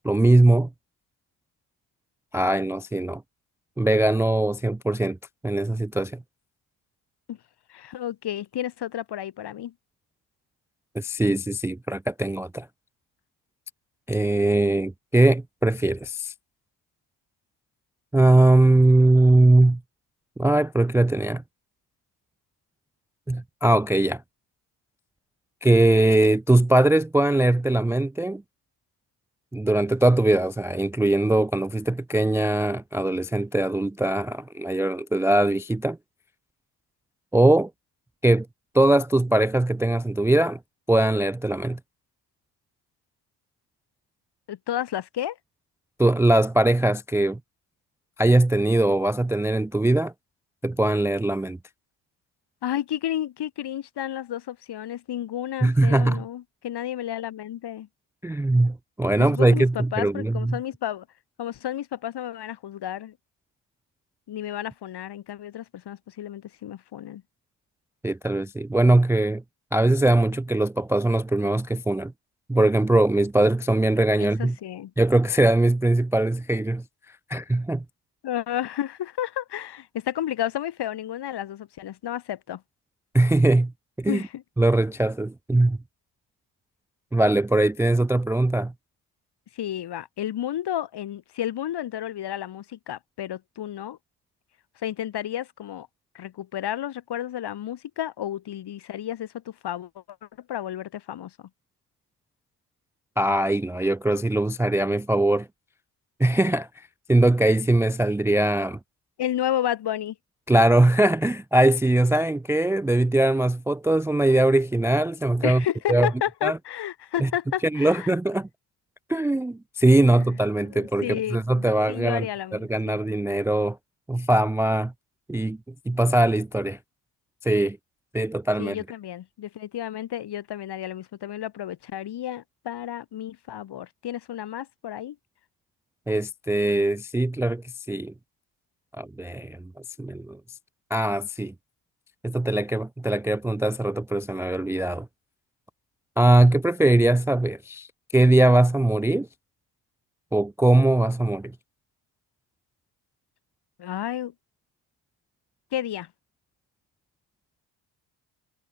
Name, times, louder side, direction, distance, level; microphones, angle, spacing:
voice 1, 0.0-0.7 2.3-3.2 3.8-5.2 5.4-6.2 10.9-12.7 14.1-16.3 18.1-19.8 20.4-21.4 23.3-24.2 25.6-28.4 29.5-36.0 37.3-37.7 38.2-38.5 38.7-40.6 40.9-41.8 46.0-47.4 48.2-50.1 50.6-51.6 55.6-56.2 58.2-60.6 68.0-69.4 69.7-72.1 72.5-74.6 75.0-76.8 77.3-77.8 83.1-83.7 84.0-84.2 84.6-85.8 87.1-88.7 103.2-105.5 106.2-106.8 107.1-108.8 110.5-116.1 116.4-116.6 117.2-117.3 117.6-118.5 119.1-122.3 122.5-123.8 124.1-124.9 125.3-125.6 125.9-126.8 127.4-127.8 128.1-128.8 136.1-138.1 139.0-139.7 140.0-140.4 140.9-141.5 142.2-145.1 146.2-147.9 148.1-149.3 150.3-151.5, right 2 dB, 5° right, 0.4 m, -21 dB
voice 2, 7.7-9.7 44.5-45.4 52.6-57.9 59.2-61.1 61.4-63.2 64.3-67.2 74.2-74.9 78.2-82.6 84.1-84.4 89.5-94.0 94.8-95.9 96.2-101.3 109.2-110.2 115.4-118.1 120.0-120.3 120.7-123.0 128.6-135.2 153.8-154.3 155.7-156.1, left 11 dB, 55° left, 1.7 m, -32 dB
hypercardioid pair, 55°, 47 cm